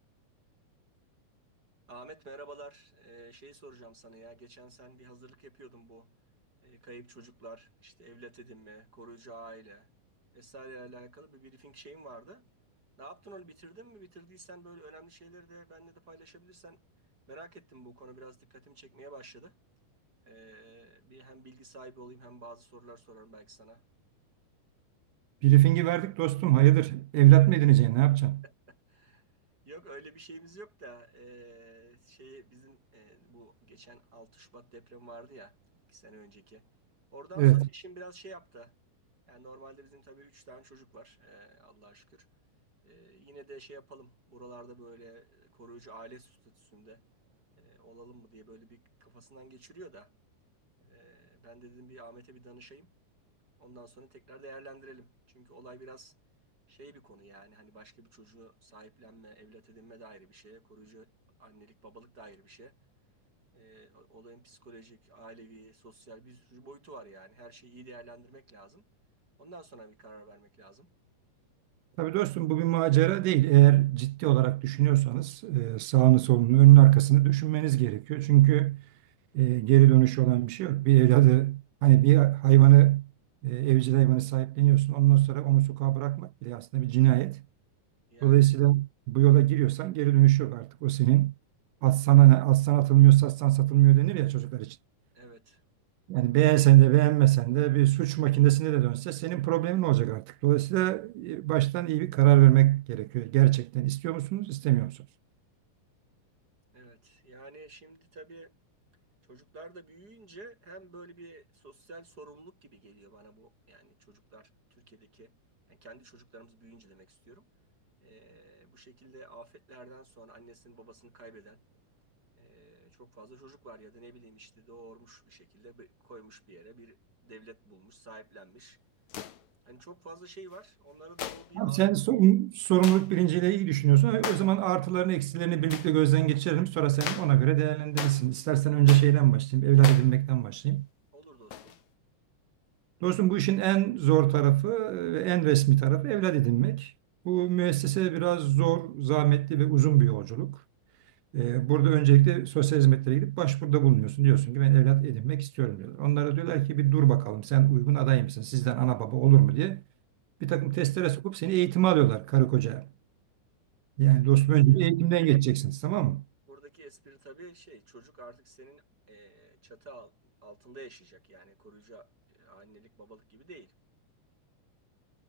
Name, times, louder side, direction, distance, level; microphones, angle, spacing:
voice 1, 1.9-6.1 6.6-9.9 10.3-12.5 13.0-16.8 17.3-19.6 20.3-23.9 28.4-29.2 29.6-35.6 35.9-36.7 37.1-38.8 39.3-42.3 42.8-47.0 47.6-50.1 50.8-52.9 53.6-56.1 56.7-61.1 61.4-62.8 63.5-68.8 69.4-70.9 88.1-88.4 95.1-95.6 106.7-108.5 109.3-115.3 115.7-117.5 118.0-121.6 122.3-127.0 127.2-128.8 129.7-131.9 141.1-141.8 164.1-164.2 164.7-164.9 166.5-170.1 170.4-172.1 172.4-173.8, right 2 dB, 25° right, 7.5 m, -51 dB
voice 2, 25.4-28.4 37.4-37.7 72.0-78.8 79.3-83.1 83.4-87.4 88.2-91.3 91.8-94.8 96.1-105.1 131.6-140.9 143.0-146.9 147.3-150.6 151.3-159.8 160.4-162.9 164.0-166.2, right 17 dB, 85° right, 2.4 m, -22 dB
sound 1, 129.1-129.4 131.2-131.5 132.8-133.1 134.2-134.6 135.7-135.9 137.0-137.4 138.0-138.3 138.9-139.2 139.8-140.2 141.5-141.8, left 9 dB, 65° left, 3.0 m, -36 dB
omnidirectional pair, 3.7 m